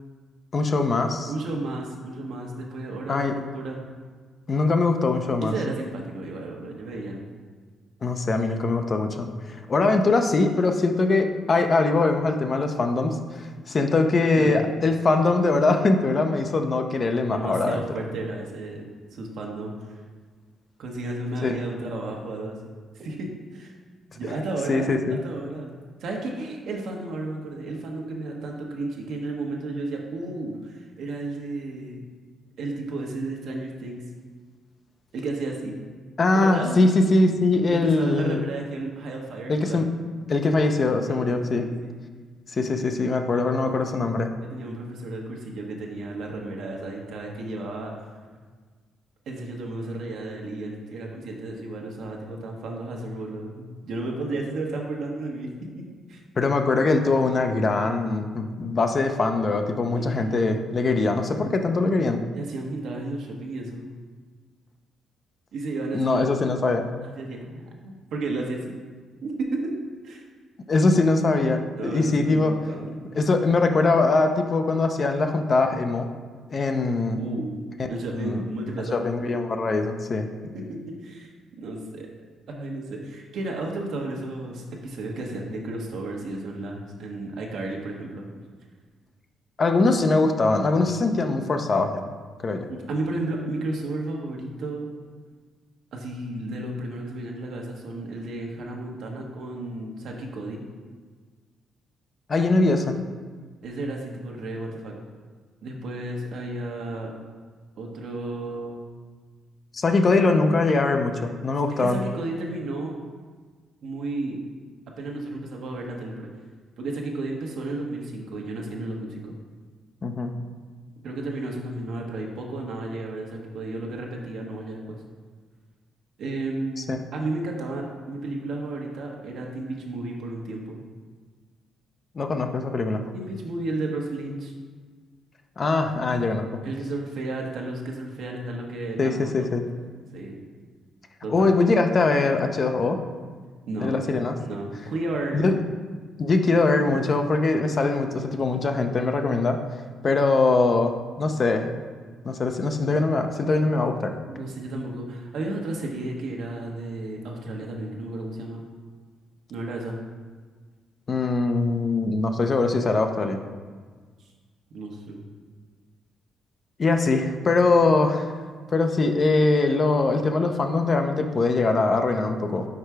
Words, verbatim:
Un show Un más. show más, un show más. Después Hora de Ay, Aventura. nunca me gustó un show Ese era más. simpático igual, boludo, yo veía. No sé, a mí nunca me gustó mucho. Hora de Aventura sí, pero siento que. Ay, ahí volvemos al tema de los fandoms. Siento que el fandom de Hora de Aventura me hizo no quererle más a Hora de Demasiado Aventura. fuerte era ese, sus fandom. Consíganse una vida, un Sí, trabajo, algo así. Sí. Yo hasta sí, sí, ahora, hasta sí. ahora. ¿Sabes qué? El fandom, ahora me acordé, el fandom que me da tanto cringe y que en el momento yo decía, uh, era el de, el tipo ese de Stranger Things, el que hacía así, ¿te Ah, acordás? sí, sí, sí, sí. El que usaba la remera El, de Hell- Hellfire, el que se, ¿verdad? el que falleció, se murió, sí. Sí. Sí, sí, sí, sí, me acuerdo, pero no me acuerdo su nombre. Yo tenía un profesor del cursillo que tenía la remera esa y cada vez que llevaba, en serio todo el mundo se reía de él y él era consciente de eso, igual usaba tipo tan fandos a hacer boludo. Yo no me pondría si se están burlando de mí. Pero me acuerdo que él tuvo una gran base de fan, luego, tipo, mucha Sí. gente le quería. No sé por qué tanto le querían. Y hacían juntadas en los shopping y eso. Y se iban No, eso sí así no sabía. hacia allá. Porque él lo hacía así. Eso sí no sabía. No, Y sí, sí, tipo, fan. eso me recuerda a, tipo, cuando hacían las juntadas emo en, Uh, el shopping en el multiplaza. shopping Villa Horizon, sí. No sé. Ay, no sé. ¿Qué era? ¿A vos te gustaban esos episodios que hacían de crossovers y eso en, las, en iCarly, por ejemplo? Algunos sí me gustaban, algunos se sentían muy forzados ya, creo yo. A mí, por ejemplo, mi crossover favorito, así de los primeros que se me vienen a la cabeza, son el de Hannah Montana con Saki Cody. Ah, yo no vi eso. Ese era así tipo re what the fuck. Después había otro. Saki y Cody lo nunca llegué a ver mucho, no me Es que Saki gustaban. Cody terminó muy. Apenas nosotros empezamos a ver la tele. por- Porque Saki Cody empezó en el dos mil cinco y yo nací en el dos mil cinco. Ujú. Creo que terminó en el dos mil nueve, pero ahí poco o nada llegué a ver de Saki Cody. Yo lo que repetía no ya después. Em, Sí. a mí me encantaba. Mi película favorita era Teen Beach Movie por un tiempo. No conozco esa película. Teen Beach Movie, el de Rose Lynch. Ah, ah, yo conozco. El que surfea, están los que surfean, están los que Sí, sí, nadan, sí, todo. sí. Sí, Uy, ¿vos total. llegaste a ver H dos O? ¿El de las No, sirenas? no. Yo, Queer. yo quiero ver mucho porque me salen mucho, ese tipo, mucha gente me recomienda, pero no sé, no sé, no siento que no me va, siento que no me va a gustar. No sé, yo tampoco. Había otra serie que era de Australia también, que no me acuerdo cómo se llama. No era esa. Mm, no estoy seguro si será Australia. No sé. Y así, pero, pero sí, eh, lo- el tema de los fandoms realmente puede llegar a arruinar un poco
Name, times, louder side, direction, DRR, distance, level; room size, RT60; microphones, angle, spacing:
voice 1, 0.5-1.3 3.1-3.3 4.5-5.5 8.0-17.8 21.4-21.6 24.7-25.2 36.2-38.4 39.5-39.9 40.3-41.7 42.5-44.3 56.4-62.2 65.9-66.9 70.7-72.5 73.1-76.1 76.5-77.2 78.1-78.4 78.9-80.3 89.6-92.0 92.4-92.7 102.3-103.0 109.7-112.0 120.0-120.3 126.9-127.0 132.2-133.0 135.6-136.5 139.0-139.6 141.3-143.0 143.8-144.4 145.3-145.6 146.2-149.6 150.0-151.7 152.2-154.1 161.1-163.4 166.8-168.3 168.7-172.7, left 3 dB, 40° left, 6 dB, 0.6 m, -22 dB
voice 2, 1.3-3.8 5.4-7.2 14.4-14.6 17.3-20.0 20.8-22.6 22.9-23.7 24.1-25.7 26.0-32.0 32.6-34.0 35.1-35.7 36.4-36.8 37.7-39.8 41.1-41.2 41.5-41.7 44.4-47.9 49.3-55.8 56.1-56.2 59.9-60.5 62.3-63.8 65.5-66.2 67.0-68.6 69.2-69.8 70.0-70.2 71.7-73.0 77.2-77.5 77.9-79.0 80.5-81.3 81.6-82.1 82.5-88.3 92.7-94.9 95.9-100.6 103.6-104.9 105.6-107.1 107.8-108.8 111.8-112.9 113.8-114.4 114.9-116.3 116.8-119.3 121.0-125.0 126.2-130.8 133.1-134.5 136.6-139.5 140.1-140.4 141.2-141.6 143.7-143.9 144.4-145.5 154.3-158.6 159.5-160.0 164.7-165.2, right 2 dB, 70° right, 0 dB, 1.0 m, -33 dB
4.8 x 4.5 x 4.7 m, 1.5 s
cardioid pair, 90°, 0 cm